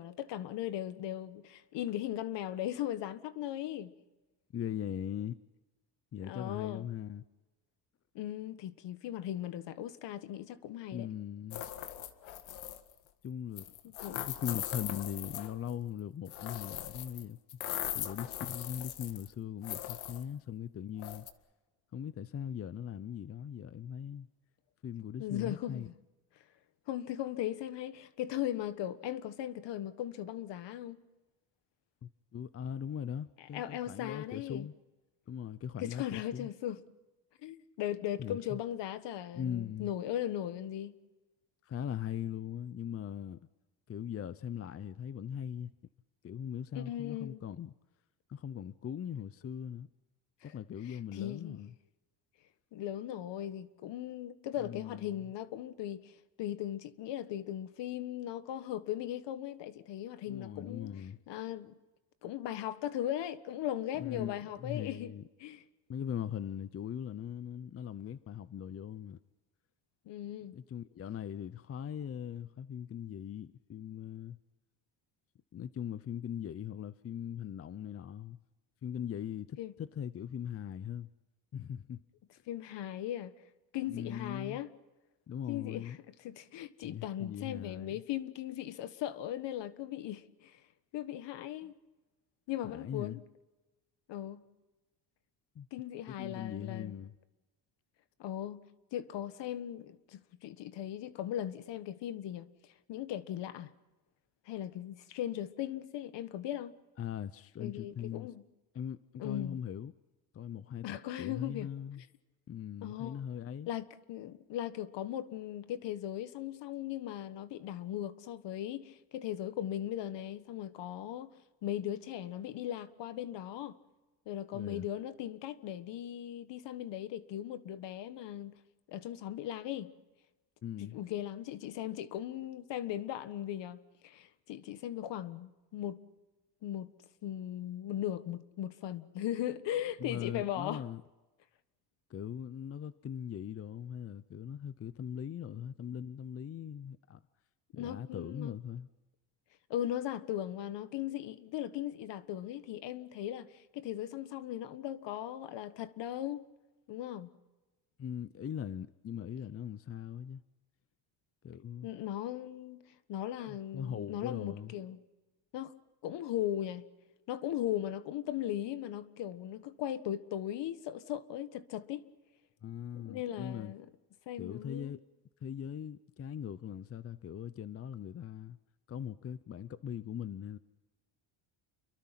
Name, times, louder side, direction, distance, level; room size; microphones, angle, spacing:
voice 1, 0.0-3.9 6.2-6.9 8.1-11.1 14.0-14.3 25.2-25.9 26.9-31.0 33.5-34.7 35.8-36.8 37.4-41.0 46.7-47.4 50.4-50.5 50.8-51.6 52.7-60.9 61.3-61.7 62.2-65.1 65.4-65.6 70.1-70.6 79.6-79.7 82.5-83.3 83.7-84.7 85.5-90.6 90.9-91.7 92.5-93.2 94.1-94.5 95.7-97.0 98.2-98.6 98.9-102.5 102.9-103.7 104.5-106.7 107.6-108.4 109.2-109.6 110.8-111.7 112.8-113.2 113.7-121.3 121.6-123.8 124.3-128.5 128.9-129.9 130.8-136.0 136.6-136.9 137.2-140.8 147.8-148.5 149.7-156.4 156.9-157.3 161.8-162.8 163.1-165.0 165.5-165.8 166.0-166.9 167.3-172.0 172.9-173.8 174.3-174.9, left 12 dB, 65° left, 1.5 m, -38 dB
voice 2, 4.5-5.4 6.1-7.2 10.9-11.6 13.2-13.7 14.1-17.4 17.9-21.2 21.9-24.3 24.8-25.9 32.0-34.7 35.3-36.5 38.2-38.6 39.3-39.9 41.6-43.4 43.9-45.7 46.2-47.7 48.3-49.9 50.4-51.7 54.6-55.2 60.3-61.2 64.0-65.2 65.9-69.2 70.5-74.4 75.5-78.4 78.8-81.1 81.5-82.0 83.9-84.6 85.3-86.0 86.8-88.0 91.6-91.7 92.6-93.2 95.5-95.7 96.1-97.1 107.0-108.3 108.7-109.9 110.3-112.0 112.5-113.7 124.5-124.9 130.6-131.0 140.0-141.0 142.1-147.2 147.7-148.9 158.0-160.4 161.4-161.9 163.5-164.7 172.6-173.7 174.4-175.0 175.4-178.6 178.9-180.6, left 9 dB, 30° left, 0.7 m, -40 dB
sound 1, 11.5-12.9 13.6-15.7 16.3-17.2 17.5-19.3 19.6-20.2 21.0-21.3, left 13 dB, 85° left, 1.9 m, -40 dB
29.5 x 23.0 x 5.9 m
cardioid pair, 115°, 46 cm